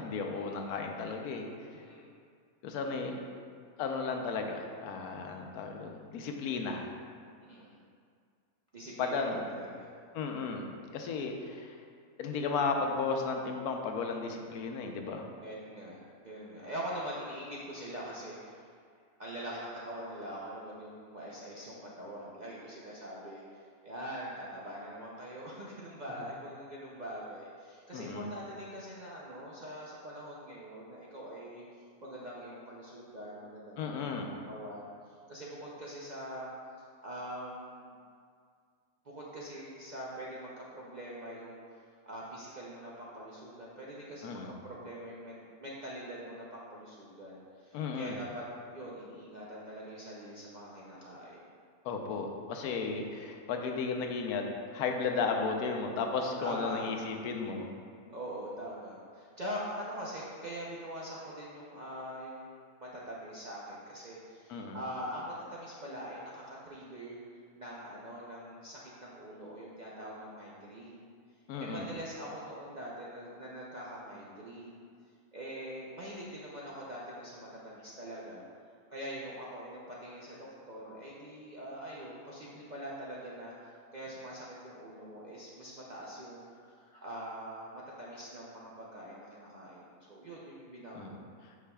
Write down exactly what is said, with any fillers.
hindi ako nakain talaga, eh. Kung sa may ano lang talaga, ah, anong tawag dun, disiplina. Disiplina. Pada mm, kasi hindi ka makakapagbawas ng timbang 'pag walang disiplina, eh, 'di ba? Ganun nga, ganun nga. Eh, ako naman iniingit ko sila kasi ang lalaki ng katawan nila, ako naman yung mais-mais yung katawan. Lagi ko sinasabi, "Yan, tataba na naman kayo." Mga gano'ng ba mga gano'ng bagay. Kasi Mm. importante din kasi na ano, sa sa panahon ngayon na ikaw ay maganda ang iyong kalusugan, maganda ang iyong Mm. katawan. Kasi bukod kasi sa, um bukod kasi sa puwedeng magkaproblema yung, ah, pisikal mo na pangkalusugan, puwede din kasi Mm. magkaproblema yung men mentalidad mo na pangkalusugan. Kaya Mm. dapat yun, iniingatan talaga yung sarili sa mga kinakain. Opo, kasi 'pag hindi ka nag-ingat, high blood aabutin mo tapos kung ano lang Tama. iisipin mo. Oo, tama. Tsaka ano kasi, kaya binawasan ko din yung, ah, yung matatamis sa'kin kasi, Mm. ah, ang matatamis pala ay nakaka-trigger ng ano, ng sakit ng ulo o yung tinatawag na migraine. Eh, Mm. madalas ako noon dati na na nagkaka-migraine. Eh, mahilig din naman ako dati dun sa matatamis talaga. Kaya nung ako ay nagpatingin sa doktor, eh, di, ah, ayun posible pala talaga na kaya sumasakit yung ulo mo is mas mataas yung, ah, matatamis ng mga pagkain na kinakain mo. So yun, yun yung binago Hmm. ko.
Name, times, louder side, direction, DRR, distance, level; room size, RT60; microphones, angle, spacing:
voice 1, 0.0-1.5 2.6-3.2 3.8-6.9 9.0-9.4 10.1-10.6 10.9-11.8 12.2-15.3 27.9-28.3 33.8-34.3 44.2-44.6 47.7-48.2 51.8-54.4 54.7-57.7 64.5-64.8 71.5-71.9 90.9-91.6, left 4 dB, 80° left, 3 dB, 1.1 m, -34 dB
voice 2, 1.7-2.1 7.4-7.7 8.7-9.9 11.1-11.4 15.4-18.5 19.2-23.4 23.8-31.6 32.0-34.9 35.3-36.5 37.0-37.9 39.0-41.6 42.0-51.4 56.4-56.8 58.1-62.5 62.8-67.2 67.6-71.1 71.6-74.8 75.3-78.4 78.9-83.5 83.9-86.5 86.9-91.1, equal, 55° right, -6 dB, 0.5 m, -43 dB
8.2 x 5.5 x 2.3 m, 2.2 s
omnidirectional pair, 1.6 m